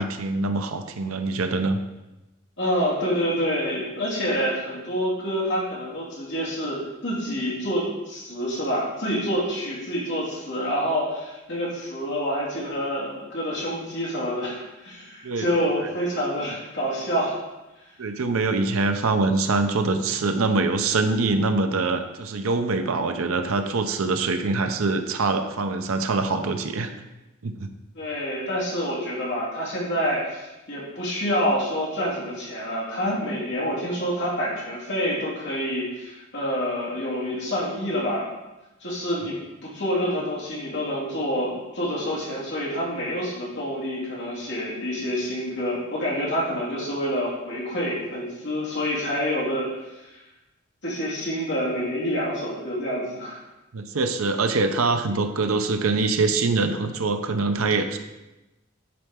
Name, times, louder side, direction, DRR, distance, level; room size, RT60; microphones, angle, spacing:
voice 1, 0.0-1.8 15.2-15.5 18.0-26.9 27.4-27.7 53.7-58.0, right 3 dB, 80° right, 7 dB, 0.6 m, -24 dB
voice 2, 2.6-17.4 27.9-38.3 38.8-39.4 39.6-49.7 50.1-50.2 50.8-53.4, equal, 55° left, -6 dB, 2.5 m, -27 dB
9.5 x 4.2 x 3.7 m, 1.0 s
head